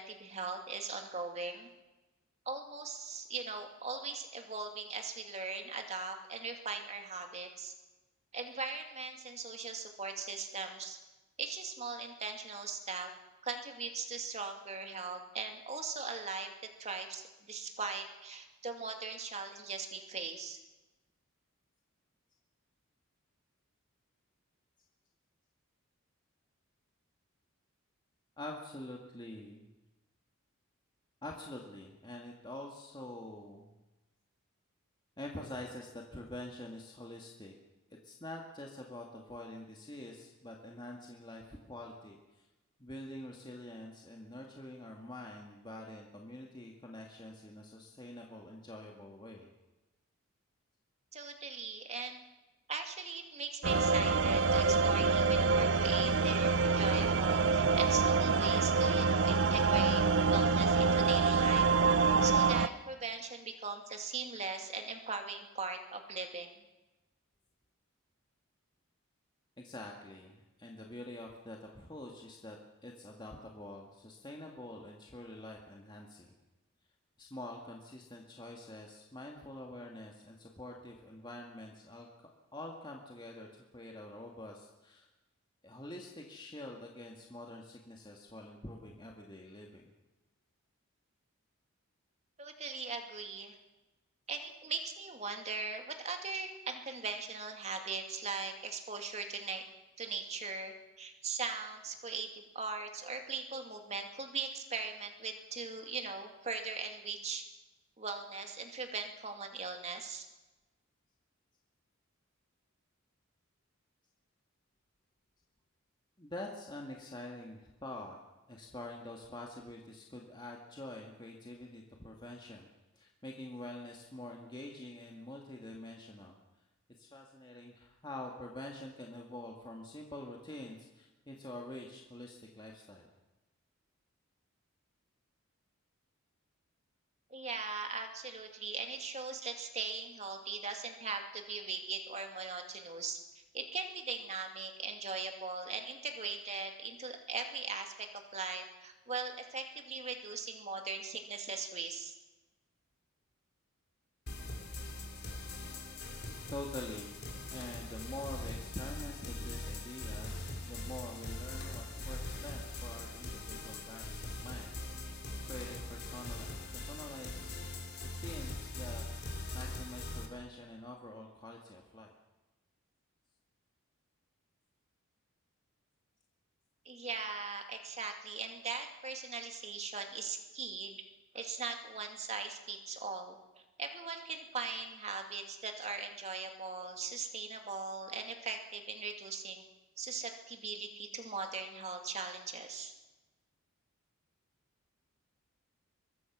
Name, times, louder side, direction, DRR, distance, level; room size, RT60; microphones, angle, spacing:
voice 1, 0.0-1.7 2.5-7.7 8.3-11.0 11.4-13.1 13.4-20.6 51.1-52.2 52.7-61.7 62.2-66.5 92.4-93.5 94.3-99.6 100.0-102.3 102.5-107.4 108.0-110.3 137.3-143.2 143.5-152.2 176.8-181.0 181.3-183.4 183.8-189.6 190.0-192.9, right 4 dB, 30° right, 5 dB, 2.5 m, -40 dB
voice 2, 28.4-29.7 31.2-33.8 35.2-37.5 38.0-42.5 42.8-49.5 69.6-72.6 72.8-76.3 77.2-82.1 82.5-85.1 85.6-89.8 116.2-118.2 118.5-122.7 122.9-126.4 127.0-133.1 156.5-167.6 168.0-169.0 169.5-172.1, left 1 dB, 20° left, 0 dB, 2.1 m, -46 dB
sound 1, 53.6-62.7, right 4 dB, 60° right, 0.9 m, -27 dB
sound 2, 154.3-170.3, left 2 dB, 50° left, 3.7 m, -42 dB
24.5 x 22.0 x 6.2 m, 1.1 s
head